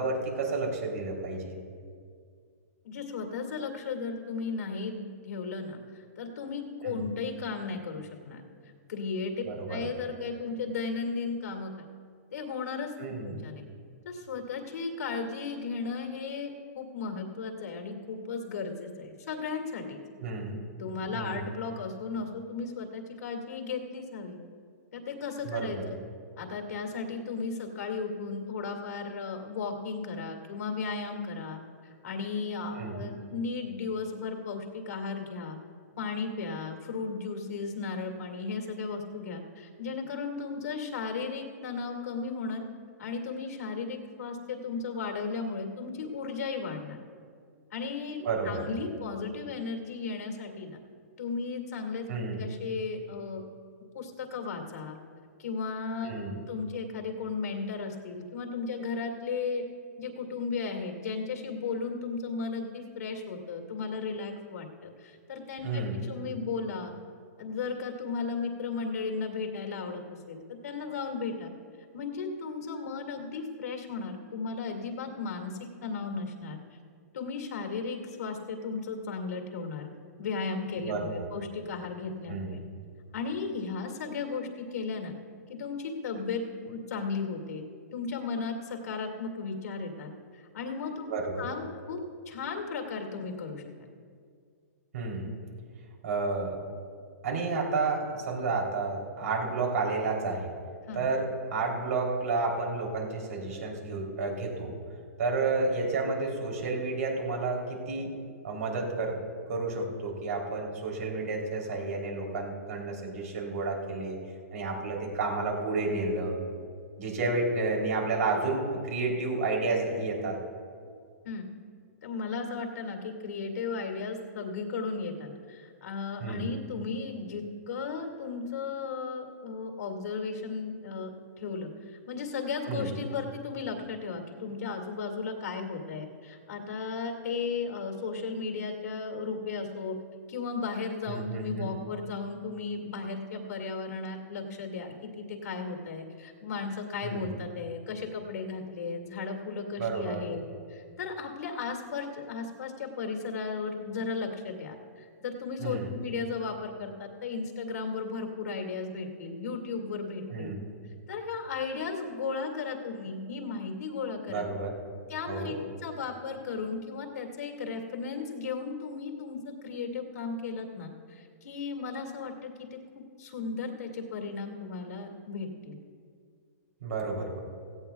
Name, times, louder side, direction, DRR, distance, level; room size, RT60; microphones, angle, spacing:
voice 1, 0.0-1.6 6.8-7.0 9.4-9.8 13.0-13.4 20.2-20.6 21.1-21.4 25.4-25.9 32.7-33.1 48.2-48.6 52.1-52.4 56.0-56.4 65.6-66.0 80.8-81.3 82.3-82.6 91.0-91.5 94.9-95.3 96.0-96.6 97.2-100.5 100.9-104.7 105.2-108.1 108.4-109.2 109.5-114.2 114.5-116.4 117.0-120.4 126.2-126.5 132.7-133.0 141.0-141.7 147.0-147.3 149.8-150.2 155.6-155.9 160.3-160.6 164.3-164.7 165.3-165.6 176.8-177.4, right 3 dB, 65° right, -1 dB, 3.2 m, -31 dB
voice 2, 2.8-8.4 8.9-9.3 9.7-11.7 12.3-13.6 14.0-20.0 20.8-24.4 24.9-26.0 26.4-35.6 35.9-42.7 43.0-47.0 47.7-50.8 51.2-52.1 52.3-53.4 53.9-55.0 55.4-56.1 56.5-59.6 60.0-66.9 67.4-71.5 71.9-76.6 77.1-79.9 80.2-82.6 83.1-85.2 85.5-87.7 87.9-93.9 100.9-101.1 121.2-121.5 122.0-131.1 131.4-140.0 140.3-150.4 150.7-160.5 161.1-164.4 165.1-165.5 165.8-172.8 173.2-175.8, left 4 dB, 70° left, 3 dB, 2.1 m, -35 dB
17.0 x 16.5 x 2.3 m, 2.2 s
hypercardioid pair, 165°, 9 cm